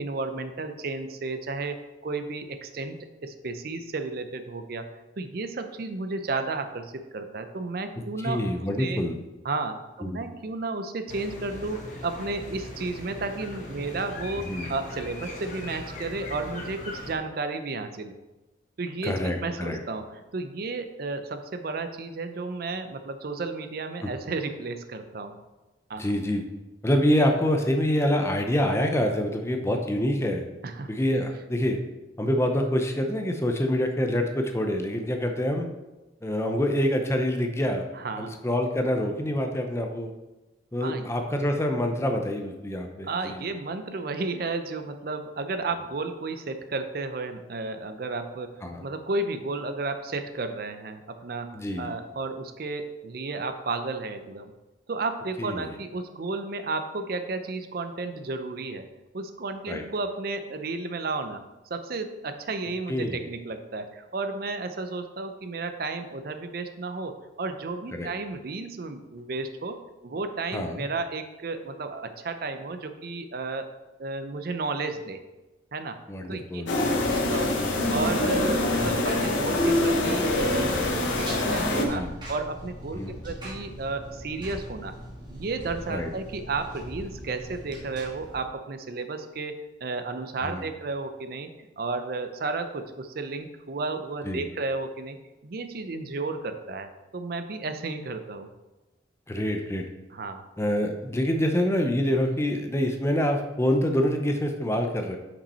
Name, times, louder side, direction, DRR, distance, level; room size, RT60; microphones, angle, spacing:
voice 1, 0.0-4.9 5.2-8.4 8.8-9.0 9.4-18.2 18.8-19.1 19.4-25.3 25.9-26.1 30.6-30.9 37.9-38.3 40.8-41.1 43.1-54.5 54.9-58.8 59.1-61.4 61.7-73.7 74.0-75.2 75.7-76.0 76.3-76.6 77.0-77.6 77.9-80.7 81.1-84.9 85.3-95.2 95.4-98.5 100.1-100.4, right 3 dB, 50° right, 8 dB, 0.5 m, -33 dB
voice 2, 8.2-9.2 10.0-10.2 14.5-14.7 19.0-19.8 24.0-24.1 26.0-26.4 26.8-30.4 30.9-31.8 32.2-35.7 36.2-37.9 38.2-40.1 40.7-43.4 48.6-48.8 51.5-51.9 55.4-55.8 59.7-59.8 62.9-63.3 67.9-68.1 70.5-70.9 76.1-77.0 78.7-79.0 81.9-82.1 82.9-83.1 85.9-86.1 90.4-90.6 94.2-94.4 99.3-99.9 100.6-105.2, equal, 15° left, 4 dB, 0.5 m, -26 dB
sound 1, 11.1-17.1, left 1 dB, 40° left, 1.2 m, -39 dB
sound 2, 76.7-81.9, left 2 dB, 70° left, 1.0 m, -25 dB
Engine, 76.8-88.4, equal, 25° right, 1.4 m, -41 dB
5.6 x 5.3 x 4.2 m, 1.1 s
head